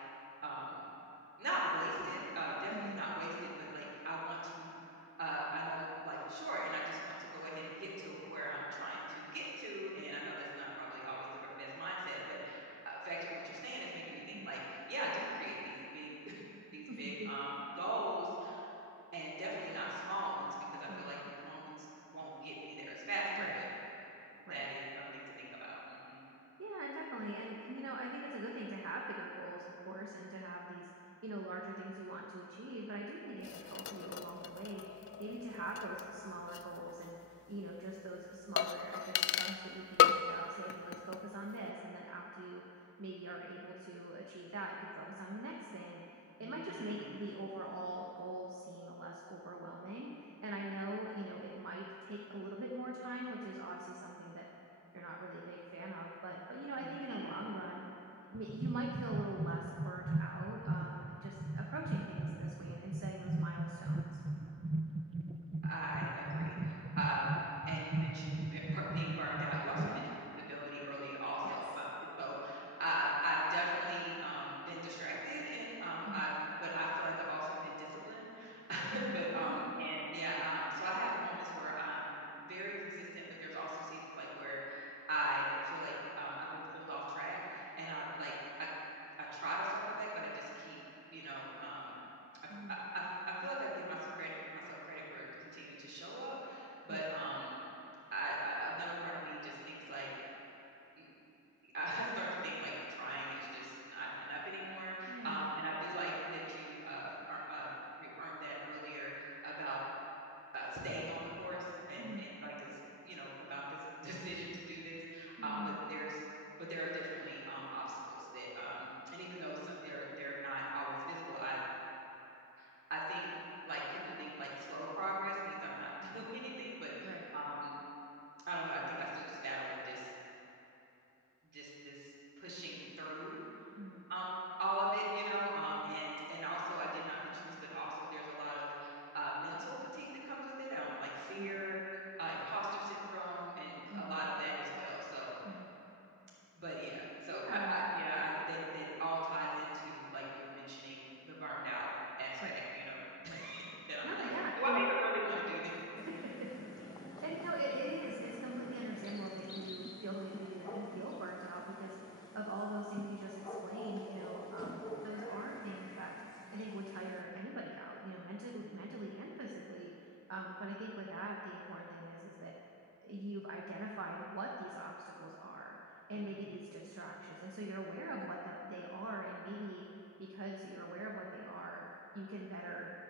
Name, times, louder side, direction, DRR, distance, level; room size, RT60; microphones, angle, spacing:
voice 1, 0.4-0.8 1.4-4.7 5.2-16.4 16.7-18.6 19.1-23.6 24.4-26.2 46.4-47.1 56.8-57.4 65.6-67.3 67.7-70.0 70.4-71.9 72.2-76.3 76.6-88.3 88.6-88.7 89.2-90.8 91.1-92.0 92.7-97.5 98.1-100.1 101.0-101.1 101.7-107.7 108.0-109.8 110.5-112.5 113.0-116.2 116.6-121.6 122.6-123.3 123.7-127.7 128.5-130.1 131.5-132.1 132.4-133.4 134.1-134.3 134.6-145.3 146.5-151.9 152.2-154.3 154.6-155.7 168.6-168.8 176.1-176.2, right 1 dB, 50° right, -5 dB, 2.9 m, -40 dB
voice 2, 2.7-3.0 14.3-14.5 16.9-17.3 20.9-21.3 23.4-23.6 24.5-24.6 26.6-30.9 31.2-37.2 37.5-42.6 43.0-46.0 46.4-54.5 54.9-57.8 58.3-64.2 69.8-70.0 71.4-71.6 76.0-76.3 78.9-79.2 92.5-92.8 96.9-97.0 105.0-105.5 112.0-112.2 115.4-115.8 126.0-126.2 127.0-127.2 133.8-134.0 141.4-141.6 143.9-144.3 145.4-145.7 147.3-147.9 152.4-152.6 153.3-153.5 154.0-154.8 156.7-156.9 157.2-166.1 166.5-172.5 173.0-175.8 176.1-179.8 180.2-181.8 182.1-182.9, right 1 dB, 65° right, -1 dB, 0.8 m, -44 dB
sound 1, 33.4-36.8 37.0-37.1 38.6-39.7 40.0-40.4 40.7-41.3 41.5-41.6, left 9 dB, 55° left, 0.3 m, -35 dB
sound 2, 58.3-70.0, right 2 dB, 25° right, 0.4 m, -39 dB
sound 3, 155.9-167.2, equal, 20° left, 0.7 m, -49 dB
13.0 x 5.8 x 6.9 m, 2.9 s
head